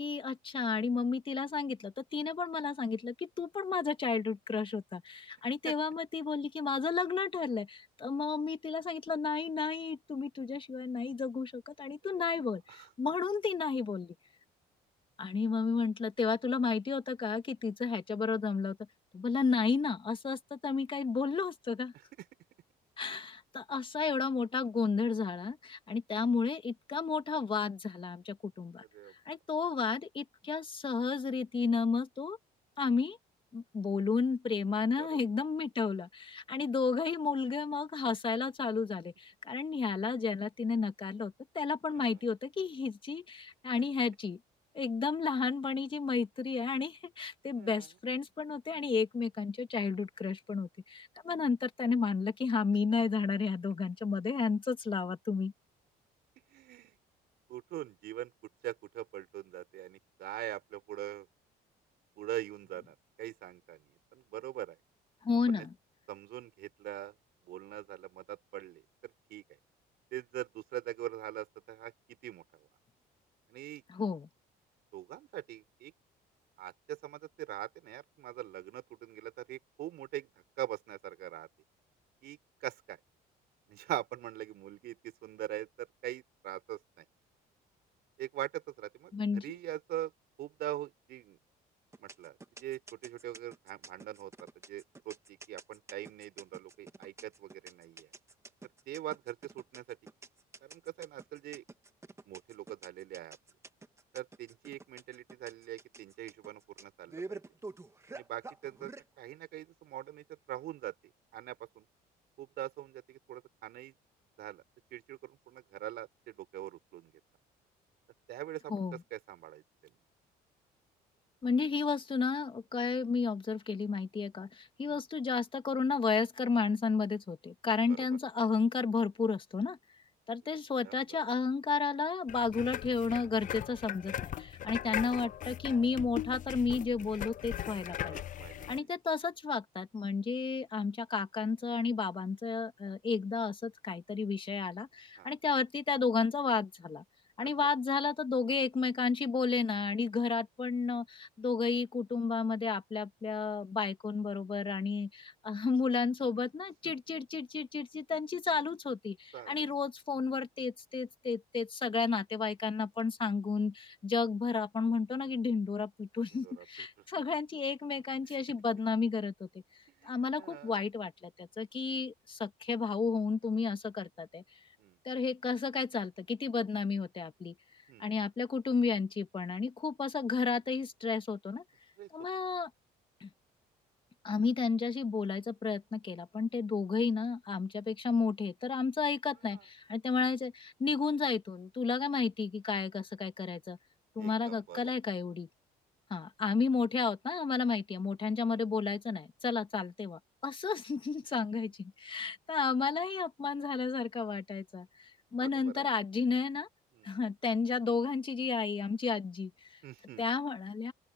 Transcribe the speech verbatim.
की अच्छा आणि मग मी तिला सांगितलं, तर तिने पण मला सांगितलं, की "तू पण माझा चाइल्डहूड क्रश होता." आणि तेव्हा मग ती बोलली, की "माझं लग्न ठरलंय." तर मग मी तिला सांगितलं, "नाही, नाही, तुम्ही तुझ्याशिवाय नाही जगू शकत आणि तू नाही बोल." म्हणून ती नाही बोलली. आणि मग मी म्हटलं, "तेव्हा तुला माहिती होतं का, की तिचं ह्याच्याबरोबर जमलं होतं?" तो बोलला, "नाही ना, असं असतं तर मी काही बोललो असतो का?" तर असा एवढा मोठा गोंधळ झाला आणि त्यामुळे इतका मोठा वाद झाला आमच्या कुटुंबात अरे आणि तो वाद इतक्या सहज रीतीनं मग तो आम्ही बोलून प्रेमानं बरोबर. एकदम मिटवला आणि दोघंही मुलगे मग हसायला चालू झाले. कारण ह्याला ज्याला तिने नकारलं होतं त्याला पण हां. माहिती होतं, की हिची आणि ह्याची एकदम लहानपणीची मैत्री आहे आणि ते बेस्ट हं. फ्रेंड्स पण होते आणि एकमेकांचे चाइल्डहूड क्रश पण होते. तर मग नंतर त्याने मानलं, की "हां, मी नाही जाणार ह्या दोघांच्या मध्ये, ह्यांचंच लावा तुम्ही." कुठून जीवन कुठच्या कुठं पलटून जाते आणि काय आपल्या पुढं पुढं येऊन जाणार काही सांगता नाही येत. पण बरोबर आहे. हो आपण हे ना. समजून घेतलं, बोलणं झालं, मदत पडले तर ठीक आहे. तेच जर दुसऱ्या जागेवर झालं असतं तर हा किती मोठा वाद. आणि हो. दोघांसाठी एक आजच्या समाजात ते राहते ना यार, की माझं लग्न तुटून गेलं तर एक खूप मोठा एक धक्का बसण्यासारखं राहते, की कस काय. म्हणजे आपण म्हणलं की मुलगी इतकी सुंदर आहे तर काही त्रासच नाही, एक वाटतच राहते. मग म्हणजे घरी असं खूपदा हो जी म्हटलं की जे छोटे छोटे वगैरे भा- भांडण होत राहतात, जे रोजची की आपण टाइम नाही देऊन राहिलो, काही ऐकत वगैरे नाही आहे, तर ते वाद घरचे सुटण्यासाठी, कारण कसं आहे ना आजकाल जे मोठे लोक झालेले आहे आपले, तर त्यांची एक मेंटॅलिटी झालेली आहे की त्यांच्या हिशोबाने पूर्ण चाललं पाहिजे आणि बाकी त्यांचं काही ना काही जसं मॉडर्न याच्यात राहून जाते खाण्यापासून. खूपदा असं होऊन जाते की थोडंसं खाणंही झालं तर चिडचिड करून पूर्ण घराला ते डोक्यावर उचलून घेतात. तर त्यावेळेस आपण हो. कसं काय सांभाळायचं त्यांना? म्हणजे ही वस्तू ना काय मी ऑब्झर्व्ह केली माहिती आहे का? ही हम्म, वस्तू जास्त करून ना वयस्कर माणसांमध्येच होते. कारण बरोबर. त्यांचा अहंकार भरपूर असतो ना. तर ते जास्त स्वतःच्या आहे. अहंकाराला बाजूला ठेवणं गरजेचं समजत नाही आणि त्यांना वाटतं, की मी मोठा तर मी जे बोललो तेच व्हायला पाहिजे व्हायला आणि ते पाहिजे. तसंच वागतात. म्हणजे आमच्या काकांचं आणि बाबांचं अ, एकदा असंच काहीतरी विषय आला हा. आणि त्यावरती त्या दोघांचा वाद झाला आणि अच्छा. वाद झाला तर दोघे एकमेकांशी बोलेना आणि घरात पण दोघंही कुटुंबामध्ये आपल्या-आपल्या बायकोंबरोबर आणि अ, मुलांसोबत ना चिड-चिड, चिड-चिड, चिड-चिड त्यांची चालूच होती आणि चालूच. रोज फोनवर तेच, तेच, तेच, तेच सगळ्या नातेवाईकांना पण सांगून जगभर आपण म्हणतो ना, की ढिंडोरा पिटून ढिंडोरा पिटून. सगळ्यांची एकमेकांची अशी बदनामी करत होते. आम्हाला खूप हा. वाईट वाटलं त्याचं, की सख्खे भाऊ होऊन तुम्ही असं करतात आहे. हम्म, तर हे कसं काय चालतं? किती बदनामी होते आपली. हम्म. आणि आपल्या कुटुंबियांची पण आणि खूप असं घरातही स्ट्रेस होतो ना. स्ट्रेस तर होते. मग आम्ही त्यांच्याशी बोलायचा प्रयत्न केला, पण ते दोघंही ना आमच्यापेक्षा मोठे, तर आमचं ऐकत नाही हा. आणि ते म्हणायचे, "निघून जा इथून. तुला काय माहिती की काय कसं काय करायचं? तुम्हाला एकदम अक्कल आहे बरोबर. का एवढी? हां, आम्ही मोठे आहोत ना, आम्हाला माहिती आहे. मोठ्यांच्यामध्ये बोलायचं नाही. चला चालते मग." असं सांगायचे. तर आम्हालाही अपमान झाल्यासारखा वाटायचा. मग बरोबर नंतर आहे. आजीने ना हम्म, त्यांच्या दोघांची जी आई, आमची आजी, तर हम्म, त्या म्हणाल्या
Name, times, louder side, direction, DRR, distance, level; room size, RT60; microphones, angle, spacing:
voice 1, 0.0-14.1 15.2-18.8 19.1-21.9 23.0-28.8 29.3-32.4 32.8-33.2 33.5-44.4 44.7-55.5 65.2-65.7 73.9-74.3 89.1-89.6 118.7-119.0 121.4-129.8 130.3-138.2 138.7-147.0 147.4-169.5 170.0-174.4 175.0-177.5 178.0-181.6 182.1-182.7 183.2-183.3 184.2-193.8 194.2-195.5 196.1-206.7 207.0-209.5 210.2-210.9, left 5 dB, 30° left, 2.4 m, -32 dB
voice 2, 47.6-47.9 56.5-56.9 57.5-58.3 58.6-61.3 62.2-63.8 64.1-64.8 65.5-65.7 66.1-67.1 67.5-69.4 70.1-71.9 72.2-72.4 73.5-73.8 74.9-75.9 76.6-80.3 80.6-81.5 82.2-83.0 83.7-86.8 88.2-89.1 89.4-90.1 90.4-91.4 92.0-92.3 92.6-94.3 94.7-95.2 95.5-98.1 98.9-100.0 100.6-101.6 102.3-103.4 104.1-107.4 108.1-108.9 109.2-110.9 111.3-111.8 112.4-113.9 114.4-114.6 114.9-117.1 118.3-118.7 119.1-119.6 124.8-125.0 127.9-128.0 130.8-131.2 138.1-138.7 145.2-145.3 147.4-147.5 159.3-159.7 166.3-166.9 170.0-170.1 170.4-170.7 174.8-175.0 177.9-178.1 182.0-182.1 189.5-189.6 194.2-194.8 198.4-198.6 205.4-205.9 207.0-207.2 209.8-210.2, right 13 dB, 75° right, 4.7 m, -42 dB
sound 1, 91.9-109.1, right 3 dB, 15° right, 1.9 m, -48 dB
sound 2, 132.3-138.8, left 12 dB, 50° left, 0.6 m, -39 dB
open air
cardioid pair, 110°, 17 cm